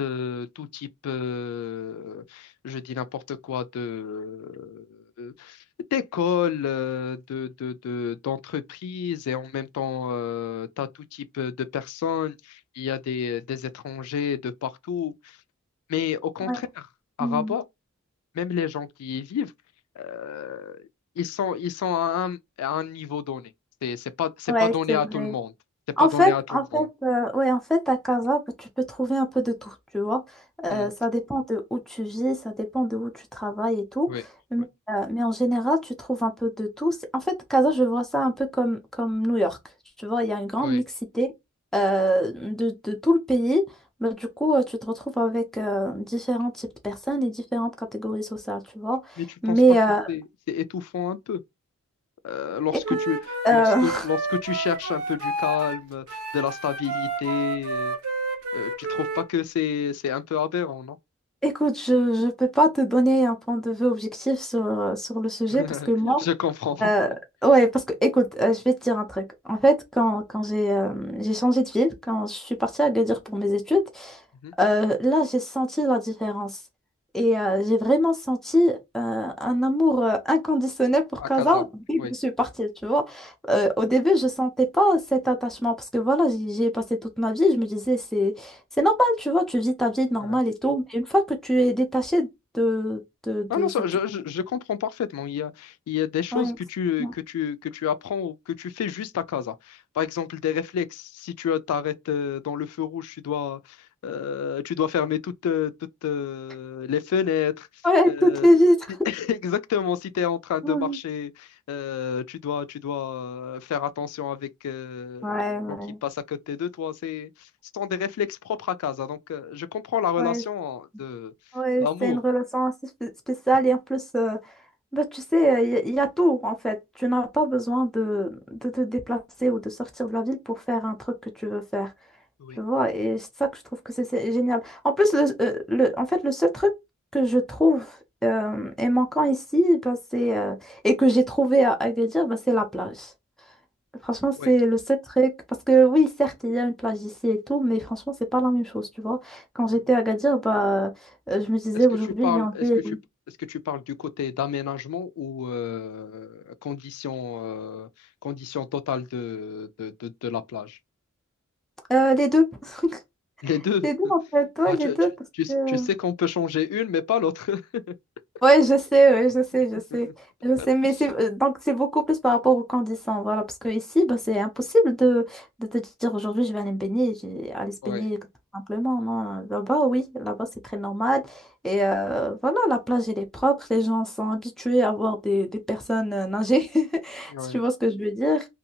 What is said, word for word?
euh, tout type, euh, je dis n'importe quoi, de, euh, d'école, euh, de, de, de- d'entreprise, et en même temps, tu as tout type de personnes. Il y a des, des étrangers de partout. Mais au Ouais. contraire, à Mm. Rabat, même les gens qui y vivent, euh, ils sont, ils sont à un, à un niveau donné. C'est, c'est pas, c'est pas Ouais, donné c'est à tout le vrai. monde. C'est pas En donné fait, à tout le en monde. fait, euh, ouais, en fait, à Casa, bah, tu peux trouver un peu de tout, tu vois. Euh, Mm. Ça dépend de où tu vis, ça dépend de où tu travailles et tout. Oui, Mais, oui. euh, mais en général, tu trouves un peu de tout. C'est- En fait, Casa, je vois ça un peu comme, comme New York. Tu vois, il y a une grande Oui. mixité euh, de, de tout le pays. Bah, du coup, euh, tu te retrouves avec euh, différents types de personnes et différentes catégories sociales, tu vois. Mais tu penses pas Mais que euh, c'est c'est étouffant un peu? Euh, et, lorsque tu, lorsque, euh, lorsque tu cherches un peu du calme, de la stabilité, euh, euh, tu trouves pas que c'est, c'est un peu aberrant, non? Écoute, je ne peux pas te donner un point de vue objectif sur, euh, sur le sujet parce que moi, Je comprends. euh, ouais, parce que écoute, euh, je vais te dire un truc. En fait, quand, quand j'ai euh, j'ai changé de ville, quand je suis partie à Agadir pour mes études, Mhm. euh, là, j'ai senti la différence. Et euh, j'ai vraiment senti euh, un amour euh, inconditionnel pour À Casa Casa, dès que je oui. suis partie, tu vois. Euh, au début, je sentais pas cet attachement parce que voilà, j'y j'y ai passé toute ma vie. Je me disais, c'est, c'est normal, tu vois, tu vis ta vie normale et tout. Mais une fois que tu es détaché de, de, Non, non, de ça, cette... je, je, je comprends parfaitement. Il y a, il y a des choses Ouais, que tu, que tu, que tu apprends ou que tu fais juste à casa. Par exemple, des réflexes. Si tu t'arrêtes euh, dans le feu rouge, tu dois, euh, tu dois fermer toutes, euh, toutes euh, les fenêtres. ouais, toutes Euh, les vitres. si- exactement, si tu es en train de Ouais, marcher, euh, tu dois, tu dois faire attention avec euh, les ouais, gens qui ouais. passent à côté de toi. C'est, ce sont des réflexes propres à casa. Donc, euh, je comprends la Ouais, relation de, ouais, c'est une d'amour. relation assez spé- spéciale et en plus... euh, bah, tu sais, il y, a y a tout en fait. Tu n'as pas besoin de, de te déplacer ou de sortir de la ville pour faire un truc que tu veux faire. Tu Oui. vois, et c'est ça que je trouve que c'est c'est génial. En plus, le, euh, le- en fait, le seul truc que je trouve euh, est manquant ici, bah, c'est, euh, et que j'ai trouvé à Agadir, bah, c'est la plage. Franchement, Oui. c'est le seul truc. Parce que oui, certes, il y a une plage ici et tout, mais franchement, c'est pas la même chose, tu vois. Quand j'étais à Agadir, bah, euh, je me disais Est-ce que tu aujourd'hui, il y a parles, est-ce que tu, envie. est-ce que tu parles du côté d'aménagement ou euh, conditions, euh, conditions totales de, de, de, de la plage? Euh, les deux. Les deux. Les deux, en fait, ouais, Ah, les tu, tu, deux, parce tu, tu que... sais qu'on peut changer une, mais pas l'autre. Ouais, je sais, ouais, je sais, je sais, je sais, mais c'est euh, donc c'est beaucoup plus par rapport aux conditions, voilà, parce que ici, bah, c'est impossible de, de te dire aujourd'hui je vais aller me baigner, j'ai aller se Ouais. baigner tout simplement, non, là-bas, oui, là-bas c'est très normal, et euh, voilà, la plage elle est propre, les gens sont habitués à voir des, des personnes euh, nager, si tu Ouais. vois ce que je veux dire.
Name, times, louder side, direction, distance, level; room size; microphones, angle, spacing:
voice 1, 0.0-5.6 5.9-15.1 15.9-16.9 17.2-17.7 18.3-19.5 20.0-20.9 21.2-23.5 23.8-25.5 26.0-26.4 26.7-26.8 30.7-30.9 34.1-34.2 40.6-40.8 49.2-49.6 50.1-51.4 52.2-58.0 58.5-61.0 65.5-66.9 74.4-74.5 81.2-81.6 82.0-82.1 90.2-90.4 93.5-103.8 104.0-105.7 106.0-107.7 108.1-108.5 109.1-115.4 115.7-117.3 117.7-121.3 121.8-122.2 132.4-132.6 144.4-144.5 149.7-149.8 152.2-152.7 153.4-157.9 158.2-160.8 163.4-164.1 164.7-165.1 165.4-167.9 170.6-170.7 177.8-178.1 187.3-187.6, left 8 dB, 85° left, 0.3 m, -29 dB
voice 2, 17.2-17.6 24.5-25.3 26.0-30.2 30.6-34.1 34.5-39.6 40.0-40.8 41.1-41.3 41.7-43.6 44.0-50.1 53.4-54.0 61.4-66.2 66.8-67.1 67.4-74.2 74.6-76.5 77.1-81.6 81.9-92.3 92.5-93.7 96.3-96.6 97.0-97.1 107.8-108.9 110.6-111.0 115.2-116.0 120.2-120.4 121.5-122.7 123.0-124.4 124.9-131.1 131.4-131.9 132.6-136.7 137.1-138.0 138.2-143.1 144.0-145.3 145.7-148.0 148.3-150.9 151.3-153.0 161.9-163.0 163.8-165.1 165.5-165.9 168.4-170.1 170.4-178.2 178.5-180.4 180.6-188.4, equal, ahead, 0.4 m, -23 dB
Wind instrument woodwind instrument, 52.8-55.8 56.1-59.3, right 3 dB, 90° right, 0.7 m, -30 dB
2.6 x 2.4 x 2.7 m
head